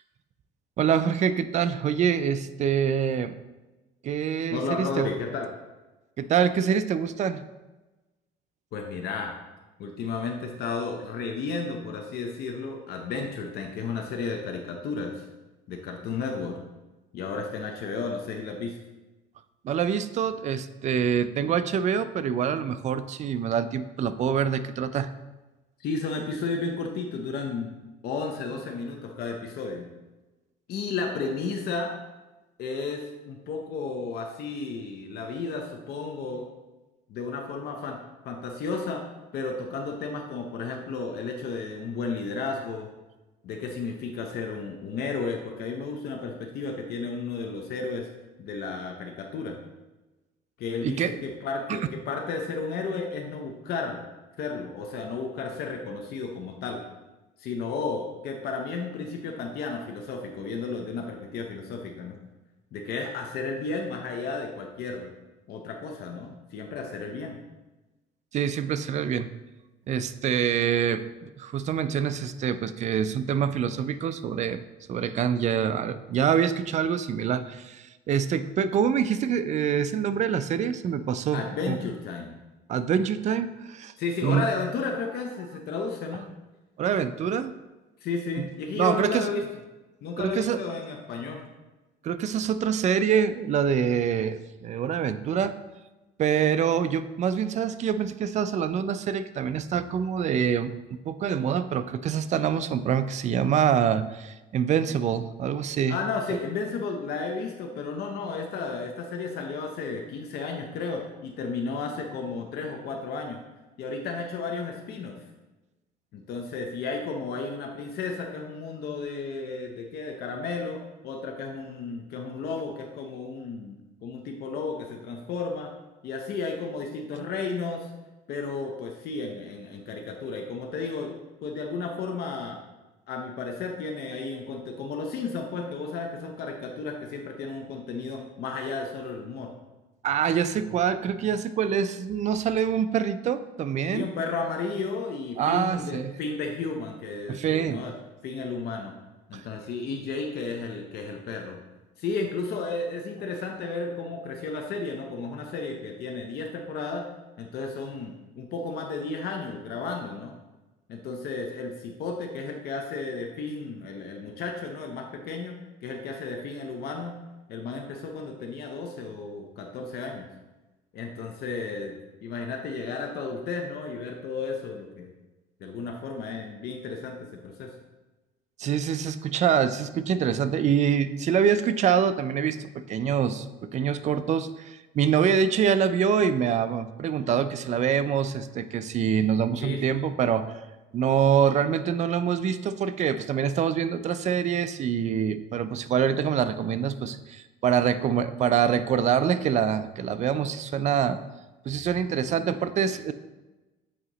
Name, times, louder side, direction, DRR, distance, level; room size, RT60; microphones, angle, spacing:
voice 1, 0.8-3.3 4.0-5.1 6.2-7.4 19.6-25.1 50.8-51.2 51.7-51.8 68.3-69.3 69.9-74.6 74.9-81.8 82.7-83.9 84.2-84.4 86.8-87.5 88.4-88.5 88.7-89.3 90.2-90.6 92.0-95.5 96.2-106.0 140.0-144.1 145.4-146.1 147.3-147.8 149.3-149.4 178.6-190.6 190.9-201.2 201.7-203.1, right 8 dB, 45° right, 13 dB, 0.4 m, -25 dB
voice 2, 4.5-5.5 8.7-9.3 9.8-15.3 15.7-16.6 17.1-18.8 25.8-27.8 28.0-29.9 30.7-31.9 32.6-36.5 37.1-38.0 38.2-39.1 39.3-42.9 43.4-48.1 48.4-49.6 50.6-54.0 54.4-56.8 57.4-62.2 62.7-65.1 65.5-67.4 81.3-82.4 84.0-86.3 88.0-89.4 90.0-91.5 105.9-113.4 113.8-115.1 116.1-123.8 124.0-125.7 126.0-127.9 128.3-131.1 131.4-132.6 133.1-139.5 143.9-147.9 148.2-148.9 149.3-151.6 152.0-157.1 157.4-160.3 160.9-167.2 167.5-170.3 170.9-175.1 175.6-177.7 189.6-190.1, left 4 dB, 70° left, 3 dB, 0.7 m, -33 dB
8.5 x 2.9 x 3.9 m, 1.1 s
cardioid pair, 110°, 17 cm